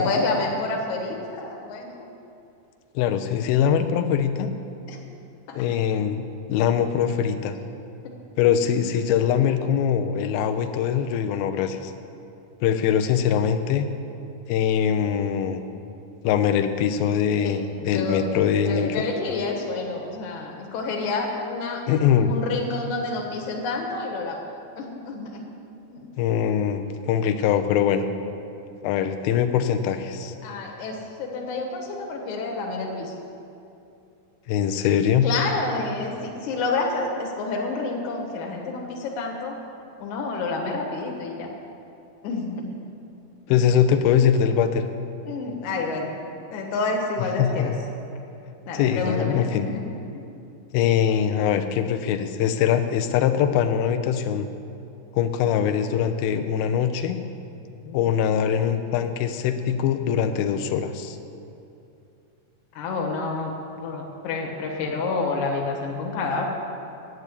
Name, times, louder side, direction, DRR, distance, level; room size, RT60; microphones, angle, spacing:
voice 1, 0.0-2.1 4.9-5.0 17.4-18.3 18.6-21.8 22.3-24.4 24.8-25.5 25.9-26.1 30.4-33.1 35.2-36.2 36.4-39.6 40.0-41.5 42.2-42.8 45.2-46.1 46.5-47.7 48.7-50.3 57.8-58.0 62.7-63.5 63.8-66.5, left 3 dB, 60° left, 0 dB, 2.6 m, -29 dB
voice 2, 3.0-4.5 5.5-7.5 8.4-11.9 12.6-13.9 14.5-15.6 16.2-19.1 21.9-22.3 26.2-28.0 28.8-30.3 34.5-35.3 43.5-44.9 47.4-47.8 48.7-49.7 50.7-54.5 55.1-57.2 57.9-61.2, left 8 dB, 80° left, 8 dB, 2.5 m, -22 dB
10.5 x 9.3 x 8.3 m, 2.7 s
omnidirectional pair, 4.3 m